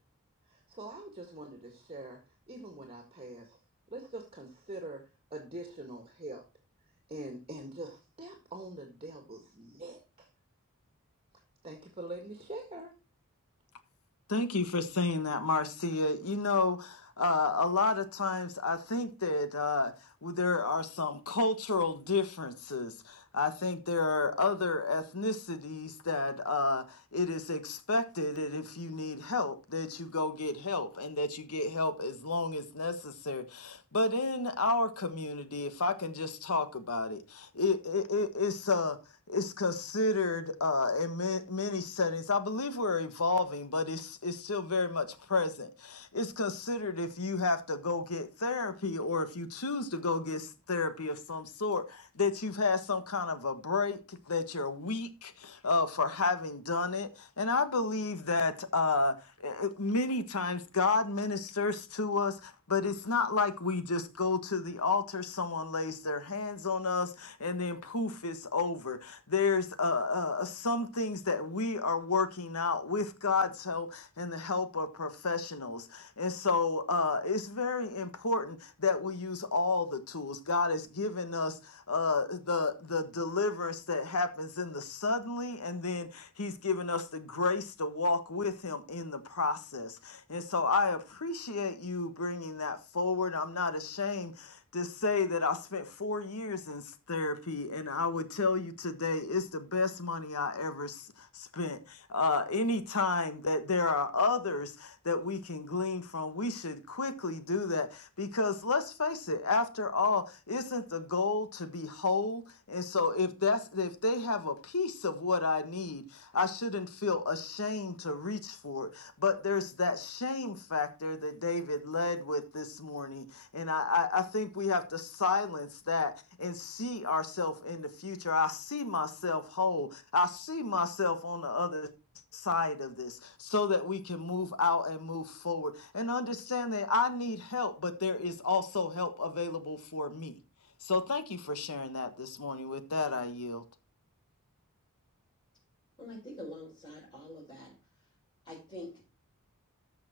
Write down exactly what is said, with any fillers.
So I just wanted to share, even when I pass, let's just consider additional help and, and just step on the devil's neck. Thank you for letting me share. Thank you for saying that, Marcia. You know, uh, a lot of times I think that uh, there are some cultural differences. I think there are other ethnicities that uh, it is expected that if you need help, that you go get help and that you get help as long as necessary. But in our community, if I can just talk about it, it, it, it it's uh, it's considered uh, in ma- many settings. I believe we're evolving, but it's it's still very much present. It's considered if you have to go get therapy or if you choose to go get therapy of some sort, that you've had some kind of a break, that you're weak uh, for having done it. And I believe that uh, many times God ministers to us, but it's not like we just go to the altar, someone lays their hands on us, and then poof, it's over. There's uh, uh, some things that we are working out with God's help and the help of professionals. And so uh, it's very important that we use all the tools. God has given us uh, the, the deliverance that happens in the suddenly, and then he's given us the grace to walk with him in the process. And so I appreciate you bringing that forward. I'm not ashamed to say that I spent four years in therapy, and I would tell you today it's the best money I ever s- spent. Uh, anytime that there are others that we can glean from, we should quickly do that, because let's face it, after all, isn't the goal to be whole? And so if that's if they have a piece of what I need, I shouldn't feel ashamed to reach for it. But there's that shame factor that David led with this morning, and I, I, I think we have to silence that and see ourselves in the future. I see myself whole. I see myself on the other side of this, so that we can move out and move forward and understand that I need help, but there is also help available for me. So thank you for sharing that this morning. With that, I yield. Well, I think alongside all of that, I think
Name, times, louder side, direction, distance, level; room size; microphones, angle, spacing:
voice 1, 0.5-2.2 2.5-3.6 3.9-6.5 7.1-10.3 11.6-12.9, right 1 dB, 25° right, 1.8 m, -44 dB
voice 2, 14.3-19.9 20.2-39.0 39.3-59.1 59.4-126.1 126.4-131.9 132.3-140.4 140.8-143.6, left 3 dB, 85° left, 1.5 m, -31 dB
voice 3, 146.0-147.8 148.4-149.1, left 1 dB, 20° left, 5.5 m, -45 dB
14.0 x 5.9 x 4.3 m
head